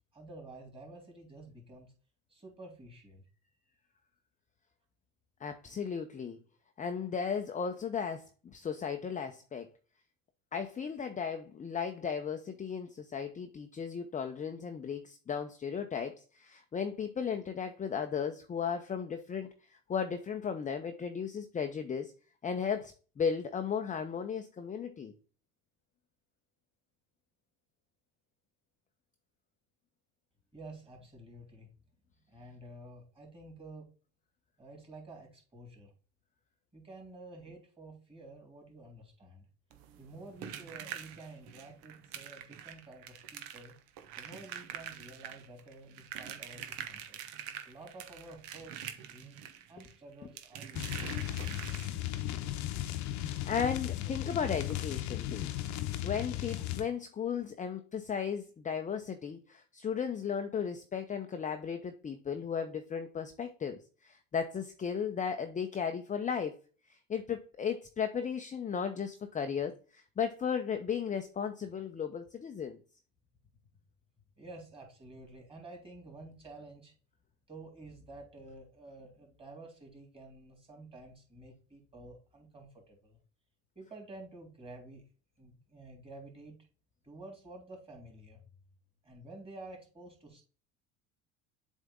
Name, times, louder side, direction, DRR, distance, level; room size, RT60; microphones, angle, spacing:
voice 1, 0.1-1.9 2.3-3.2 30.5-31.7 32.3-33.9 34.6-35.9 36.7-39.5 40.0-43.7 44.1-47.2 47.6-51.3 74.4-76.9 77.5-83.2 83.7-85.1 85.4-86.6 87.0-88.4 89.0-90.4, right 2 dB, 15° right, 0 dB, 3.2 m, -50 dB
voice 2, 5.4-6.4 6.8-9.7 10.5-22.1 22.4-25.1 53.2-55.5 56.0-66.6 66.9-72.8, left 7 dB, 20° left, 6 dB, 0.7 m, -35 dB
sound 1, 39.7-52.2 53.7-53.8 54.1-54.2 54.6-54.7, right 9 dB, 60° right, 1.1 m, -45 dB
sound 2, 50.7-56.9, left 13 dB, 45° left, 0.9 m, -36 dB
7.6 x 3.6 x 3.7 m, 0.37 s
hypercardioid pair, 70°, 39 cm